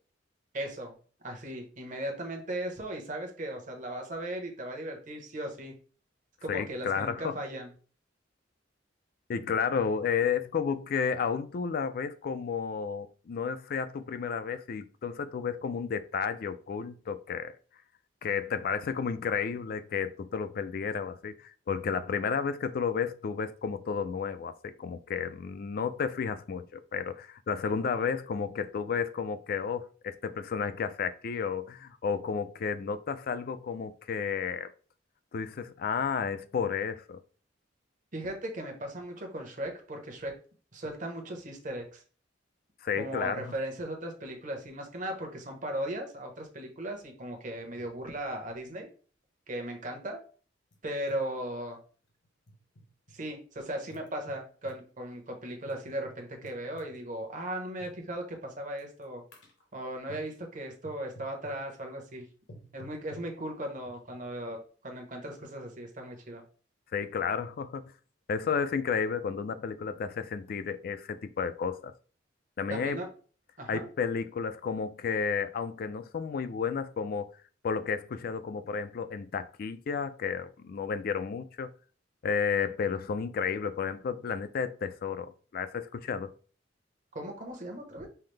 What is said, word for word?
Eso, así, inmediatamente eso y sabes que, o sea, la vas a ver y te va a divertir sí o sí. Es como que Sí, las que nunca claro. fallan. Y claro, eh, es como que aún tú la ves como no sea tu primera vez y entonces tú ves como un detalle oculto que, que te parece como increíble que tú te lo perdieras o así, porque la primera vez que tú lo ves, tú ves como todo nuevo, así como que no te fijas mucho, pero la segunda vez como que tú ves como que, oh, este personaje que hace aquí o, o como que notas algo como que tú dices, ah, es por eso. Fíjate que me pasa mucho con Shrek porque Shrek suelta muchos easter eggs, Sí, como claro. referencias a otras películas y más que nada porque son parodias a otras películas y como que medio burla a Disney, que me encanta, pero sí, o sea, sí me pasa con, con, con películas así de repente que veo y digo, ah, no me había fijado que pasaba esto, o no había visto que esto estaba atrás o algo así. Es muy, es muy cool cuando, cuando, cuando encuentras cosas así, está muy chido. Sí, claro. Eso es increíble cuando una película te hace sentir ese tipo de cosas. También También, hay, ¿no? hay Ajá. películas como que, aunque no son muy buenas, como por lo que he escuchado, como por ejemplo en taquilla, que no vendieron mucho, eh, pero son increíbles. Por ejemplo, Planeta del Tesoro. ¿La has escuchado? ¿Cómo, cómo se llama otra vez?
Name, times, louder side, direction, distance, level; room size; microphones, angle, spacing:
voice 1, 0.5-0.9 1.2-5.7 6.4-7.7 38.1-40.3 40.7-42.0 42.9-48.9 49.5-50.2 50.8-51.8 53.1-59.2 59.7-62.3 62.7-66.4 72.7-73.1 73.6-73.9 87.1-88.1, right 1 dB, 45° right, 0.9 m, -37 dB
voice 2, 6.5-7.4 9.3-17.5 18.2-34.7 35.3-37.2 42.8-43.5 66.9-67.9 68.3-71.9 72.6-73.0 73.7-77.3 77.6-81.7 82.2-86.3, left 6 dB, 50° left, 0.4 m, -32 dB
sound 1, 50.7-50.8 51.1-51.2 52.0-53.2 53.9-54.9 55.7-57.0 57.8-58.0 58.8-59.0 59.3-59.6 60.1-60.4 60.8-61.7 62.5-63.4, right 1 dB, 75° left, 1.0 m, -52 dB
5.6 x 2.0 x 3.3 m
head